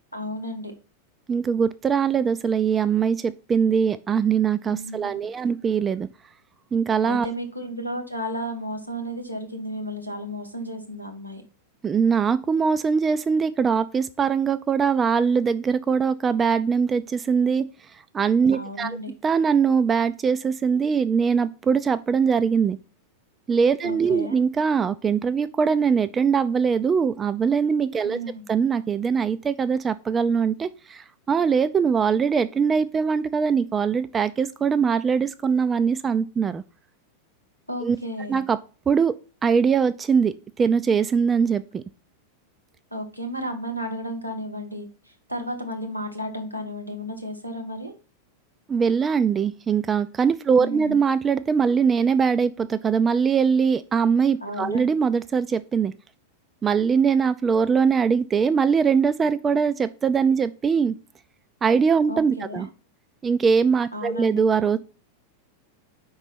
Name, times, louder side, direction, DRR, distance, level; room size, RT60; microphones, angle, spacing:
voice 1, 0.1-0.7 4.7-5.3 7.0-11.4 18.5-19.1 23.8-24.4 28.0-28.4 37.7-38.5 42.9-47.9 50.5-51.0 54.4-54.9 62.1-62.7 63.9-64.4, equal, 90° right, 2 dB, 1.3 m, -33 dB
voice 2, 1.3-6.1 6.7-7.3 11.8-17.6 18.1-18.9 19.2-22.8 23.5-28.2 28.5-36.6 37.8-38.0 38.3-38.6 38.9-39.1 39.4-41.8 48.7-55.9 56.6-61.0 61.6-62.7 63.2-64.8, right 6 dB, 20° right, 12 dB, 0.3 m, -22 dB
5.2 x 3.9 x 5.8 m, 0.35 s
figure-of-eight pair, 90°, 0 cm